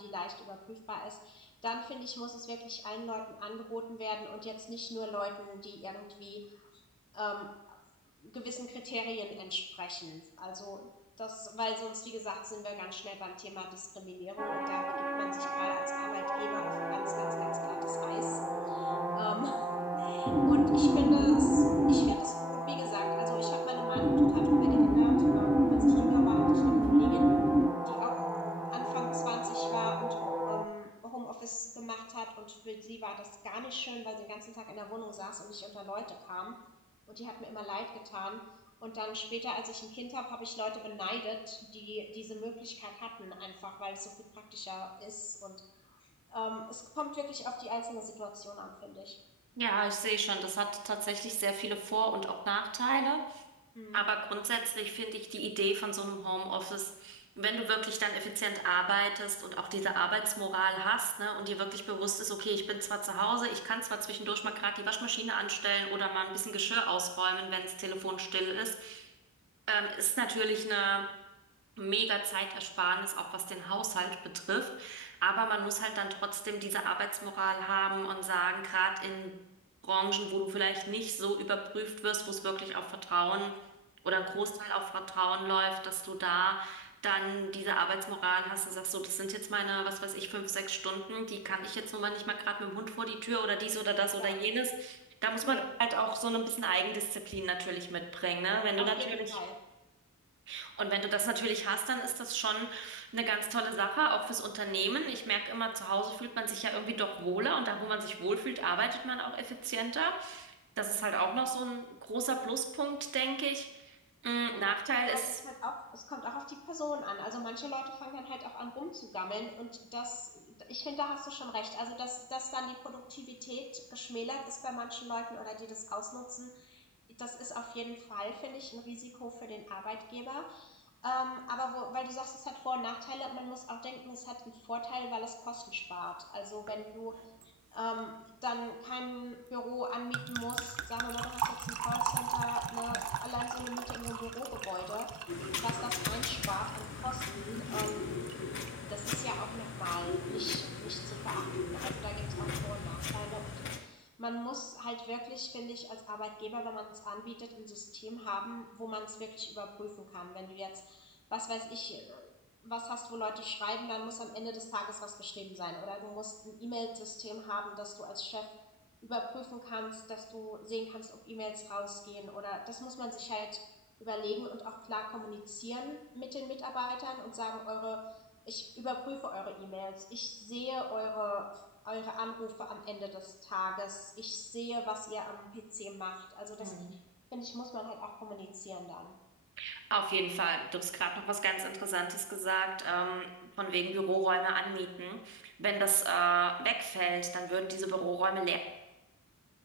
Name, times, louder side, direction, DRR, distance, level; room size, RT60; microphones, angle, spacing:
voice 1, 0.0-6.7 7.1-7.8 8.2-10.9 11.2-18.3 18.7-19.7 20.0-27.3 27.9-28.3 28.7-36.6 37.1-38.4 38.8-45.6 45.9-46.0 46.3-49.2 53.7-54.0 84.3-84.6 94.2-94.3 95.4-95.7 98.8-99.5 114.4-114.7 115.1-126.8 127.2-137.2 137.7-138.1 138.4-145.1 145.6-148.1 148.8-162.3 162.6-168.5 169.0-173.5 174.0-178.0 178.5-186.7 187.3-189.2, left 2 dB, 20° left, 2 dB, 0.7 m, -41 dB
sound 1, 14.4-30.6, equal, 10° right, 0.3 m, -28 dB
voice 2, 49.6-53.4 53.9-69.1 69.7-71.1 71.8-79.4 79.8-83.5 84.0-99.4 100.5-113.7 114.2-115.2 186.6-186.9 189.6-193.3 193.6-198.6, right 5 dB, 55° right, 6 dB, 0.7 m, -33 dB
sound 2, 136.7-136.8 137.1-137.4 140.1-148.0 148.2-148.7, right 8 dB, 85° right, 0.4 m, -39 dB
sound 3, 145.3-153.8, left 5 dB, 55° left, 0.5 m, -38 dB
8.4 x 7.9 x 2.3 m, 0.96 s
head